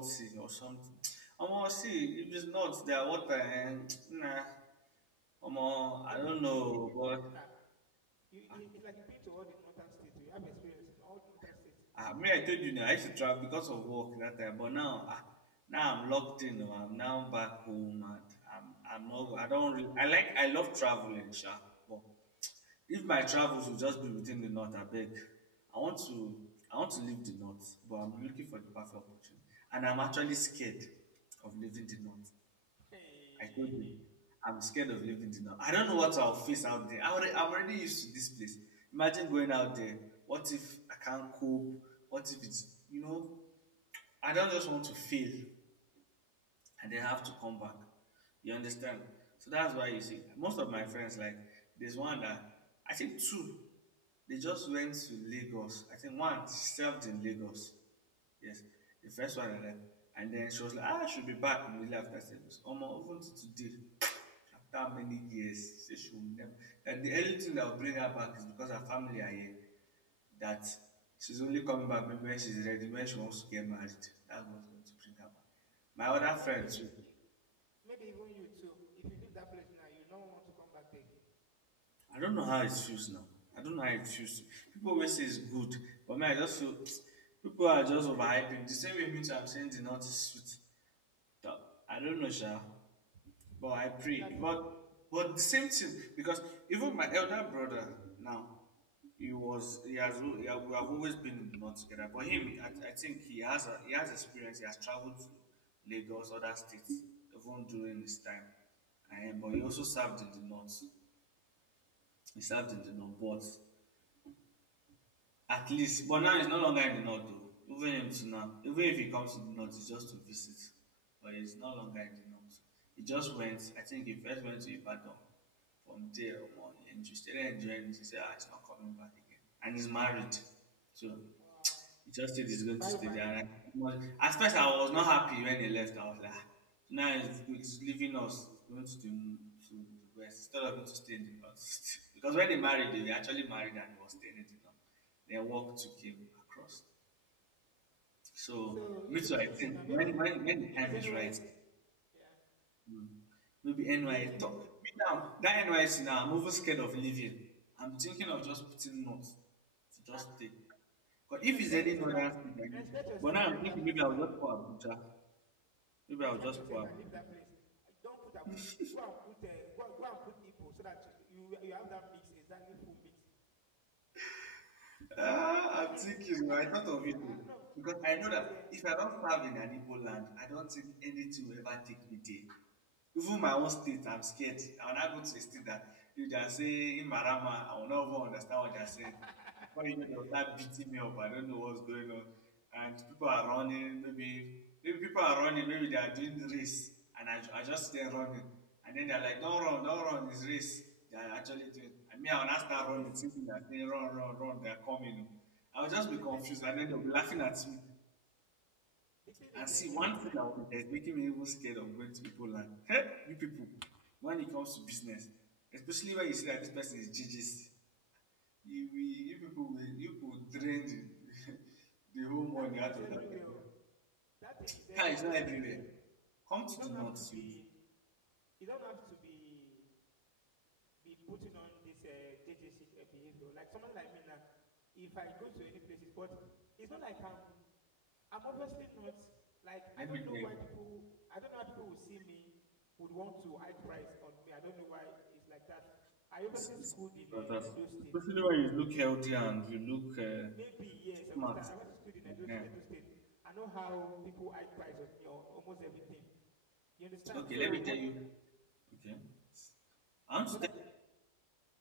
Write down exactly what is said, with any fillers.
or something. Um, see, if it's not their water, and nah, um, I don't know, but You, you it's like you've been to all the northern states. So you have experience in all the northern states. ah, me, I told you now, I used to travel because of work that time, but now, ah, now I'm locked in. oh, I'm now back home, and I'm, I'm not. I don't really. I like. I love traveling, sha. But if my travels will just be within the north, I beg. I want to. I want to leave the north, but I'm looking for the perfect opportunity, and I'm actually scared of leaving the north. I told you, Hey, I'm scared of leaving the north. I don't know what I'll face out there. I already, I'm already used to this place. Imagine going out there. What if I can't cope? What if it's, you know, I don't just want to fail and then have to come back. You understand? So that's why you see, most of my friends, like, there's one that, I think two, they just went to Lagos. I think one served in Lagos. Yes, the first one, and then, and then she was like, ah, I should be back immediately after service. Almost even to today, after how many years, she should never. That the only thing that will bring her back is because her family are here. That she's only coming back maybe when she's ready, when she wants to get married. That's what's going to bring her back. My other friend too. maybe, maybe even you too. If you leave that place now, you don't want to come back there again. I don't know how it feels now. I don't know how it feels. People always say it's good, but me, I just feel people are just overhyping. The same way me too, I'm saying the not is sweet. But I don't know, Sha. But I pray. That's But but the same thing because even my elder brother now, he was he has al- he have, we have always been not together. But him, I, I think he has a, he has experience. He has traveled to Lagos, other states, even during his time. And, but he also served in the north. He served in the north, but at least, but now he's no longer in the north though. Even him to now, even if he comes to the north, it's just to visit. But he's no longer in the north. He just went. I think he first went to Ibadan. From there on, and he started enjoying it. He said, ah, it's not coming back again. And he's married, so wow. he just said he's going to stay there. And I, was- at first, I was not happy when he left. I was like, ah, so now he's, he's leaving us, going to the to the west instead of him to stay in the north. Because when they married, they actually married and he was staying in the north. Then work took him across. So, So me too, I so now think when, maybe when, when the is time is right, anywhere. Yeah. maybe N Y S. Talk, me now, that N Y S now, I'm over scared of leaving. I'm thinking of just putting notes to just stay. But if it's Respect any yourself northern state, and respect I- but now yourself and I'm leave thinking that maybe place. I'll just put Abuja. Maybe I'll Respect just put yourself and leave Abuja. that place. Don't put Abuja. Go and put uh, go, go and put Igbo so that you you have that mix exactly full mix. Ah, I'm If thinking, I thought of it I don't too. know Because I know because that uh, if I don't serve in an Igbo land, I don't think anything will ever take me there. Even my own state, I'm scared. I will not go to a state that if they are saying in Marama, I will not even understand what they are saying. Before you know, they'll start beating me up. I don't know what's going on. And people are running, maybe maybe people are running, maybe they are doing the race, and I, I just see them running. And then they're like, don't run, don't run, it's race. They are actually doing. And me, I will not start running, thinking that they run, run, run, they're coming. I will just be confused, and then they'll be laughing at me. the thing And is uh, see, one thing that will- that is making me even scared of going to people like, hey, you people, when it comes to business, especially when you see that this person is G G C, you, will you people will, you could drain the, the whole that money thing out is of that everywhere. person. Oh. That thing is Car is not everywhere. everywhere. Come You to the don't have to north, you. be you don't have to be be putting on this uh, J J C uh, behavior. Like someone like me now, if I go to any places, but it's not like I'm I'm obviously not like I Let me don't know tell why you. people I don't know how people will see me would want to hike price on me. I don't know why it's like that. I obviously schooled in But uh, that's, Edo State. especially when you look healthy and you look uh, Maybe yes, I smart. understand. I went to school in Edo, Yeah. Edo State. I know how people hike price on me on almost everything. You understand? Okay, let me tell So you. Okay. I want so to tell that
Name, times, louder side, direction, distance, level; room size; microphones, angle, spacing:
voice 1, 0.0-4.6 5.4-7.3 8.5-8.6 11.9-15.3 15.7-21.6 21.9-22.0 22.4-22.5 22.9-25.3 25.7-26.4 26.7-30.9 31.4-32.2 33.4-33.9 34.4-38.6 38.9-40.0 40.3-41.8 42.1-43.4 43.9-45.5 46.8-47.8 48.4-49.1 49.4-52.5 52.9-53.6 54.3-57.7 58.4-58.6 59.0-59.8 60.1-64.2 64.5-69.6 70.4-70.8 71.2-75.3 76.0-76.9 82.1-87.0 87.4-90.6 91.4-92.7 93.6-94.7 95.1-98.5 99.2-105.4 105.8-107.0 107.3-108.5 109.1-110.9 112.4-113.6 114.3-114.4 115.5-120.7 121.2-122.4 123.0-125.2 125.9-129.1 129.6-130.4 131.0-131.2 131.6-133.5 133.7-136.5 136.9-139.4 139.7-144.5 145.3-146.2 146.5-146.8 148.3-148.8 149.1-151.4 152.9-153.1 153.6-154.6 155.0-157.4 157.8-159.3 160.1-160.5 161.3-162.9 163.2-165.1 166.1-166.9 168.5-169.0 174.1-177.4 177.8-182.6 183.1-189.1 189.8-192.3 192.7-194.6 194.8-196.9 197.1-198.5 198.8-200.8 201.1-205.3 205.7-207.8 209.5-213.7 214.2-215.3 215.7-217.7 218.6-221.6 222.1-223.3 224.7-225.8 226.5-227.5 240.0-240.5 247.3-247.7 248.1-250.6 251.4-251.6 252.3-252.7 257.3-258.2 259.0-259.3 259.6-259.7 260.3-260.7, right 3 dB, 45° right, 2.4 m, -38 dB
voice 2, 6.1-6.7 7.3-7.5 8.3-11.7 19.1-19.4 32.8-33.9 47.2-47.4 76.2-77.1 77.8-81.2 93.4-93.7 94.0-94.5 131.4-131.8 132.8-133.2 148.6-150.1 150.7-151.4 152.1-152.4 154.0-154.5 160.1-160.3 161.4-162.2 162.7-164.2 166.2-167.5 167.8-168.5 168.9-173.1 175.7-176.1 176.5-176.8 177.1-177.7 178.2-178.7 188.8-189.7 190.1-190.4 192.0-192.4 202.8-203.1 206.3-206.6 207.3-207.4 209.2-210.4 222.6-223.6 224.4-225.8 226.8-227.7 228.6-229.9 231.0-234.4 234.9-236.3 236.8-237.6 238.3-239.3 239.6-241.0 241.3-242.5 243.0-245.8 246.3-248.1 250.5-253.0 253.4-256.2 257.0-258.0 260.6-260.7, right 3 dB, 75° right, 4.1 m, -50 dB
26.0 x 20.5 x 9.4 m
omnidirectional pair, 1.9 m